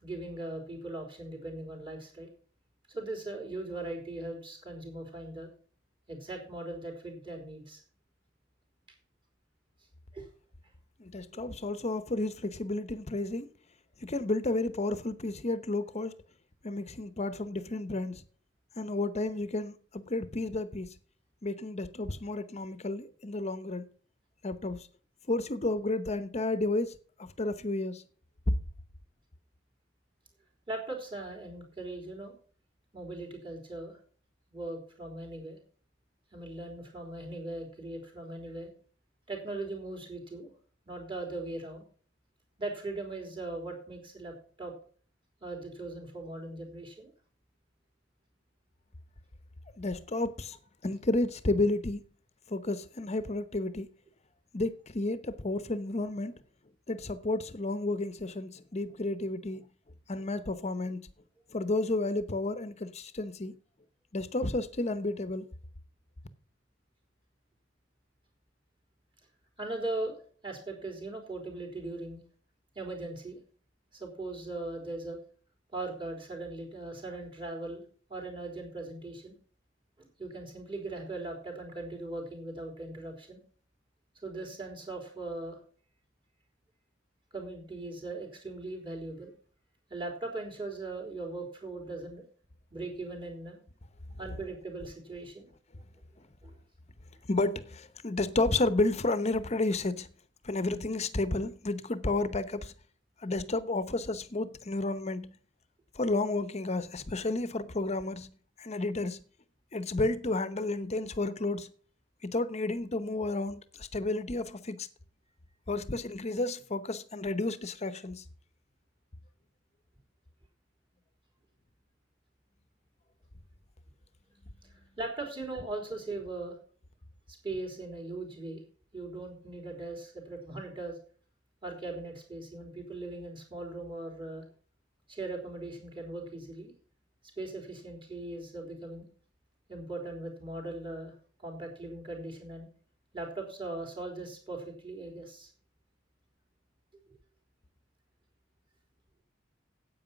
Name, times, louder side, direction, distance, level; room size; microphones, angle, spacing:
voice 1, 0.0-2.3 2.9-5.5 6.1-7.8 10.1-10.3 11.3-11.4 30.7-32.3 32.9-34.0 34.5-35.6 36.3-38.7 39.3-40.5 40.9-41.8 42.6-44.7 45.4-47.1 69.6-70.2 70.4-72.2 72.8-73.4 73.9-75.2 75.7-77.8 78.1-79.4 80.0-83.4 84.2-85.6 87.3-89.3 89.9-92.2 92.7-93.6 94.2-95.5 96.4-96.5 125.0-126.5 127.3-128.6 128.9-131.0 131.6-134.5 135.1-136.7 137.4-139.1 139.7-141.1 141.4-142.7 143.1-145.5, right 2 dB, 25° right, 3.8 m, -39 dB
voice 2, 11.0-13.5 14.0-16.1 16.6-18.2 18.8-20.9 21.4-23.9 24.4-24.9 25.3-28.0 49.8-50.6 50.8-52.0 52.5-53.9 54.5-56.4 56.9-59.6 60.1-61.1 61.5-63.6 64.1-65.5 97.3-100.1 100.4-102.7 103.2-105.4 105.9-109.2 109.7-111.7 112.2-114.9 115.7-118.2, left 2 dB, 35° left, 0.9 m, -32 dB
9.3 x 8.6 x 5.8 m
head